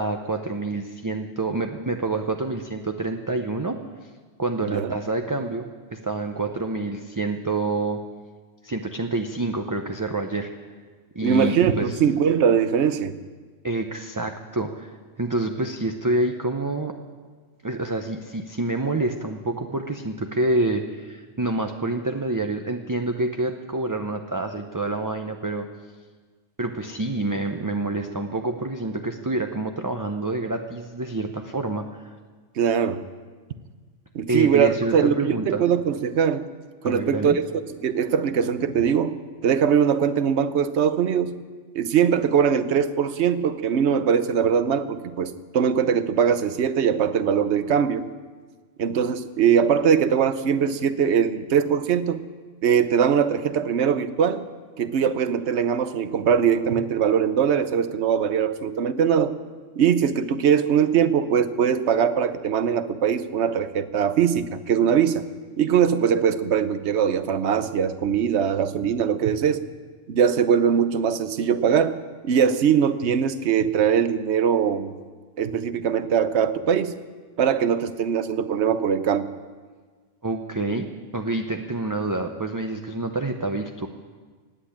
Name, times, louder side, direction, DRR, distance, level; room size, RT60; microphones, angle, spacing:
voice 1, 0.0-3.8 4.4-8.0 8.6-10.5 11.1-12.0 13.6-16.9 17.6-25.7 26.6-31.9 34.3-35.6 36.8-37.4 80.2-83.9, right 2 dB, 20° right, 5 dB, 0.5 m, -27 dB
voice 2, 11.2-13.1 32.6-33.0 34.1-36.4 36.8-37.4 37.7-41.4 41.7-48.1 48.8-52.3 52.6-54.4 54.8-59.4 59.8-65.3 65.6-69.7 70.1-72.0 72.2-74.9 75.4-77.0 77.4-79.3, right 7 dB, 65° right, 12 dB, 1.0 m, -21 dB
18.5 x 8.2 x 8.7 m, 1.5 s
omnidirectional pair, 1.3 m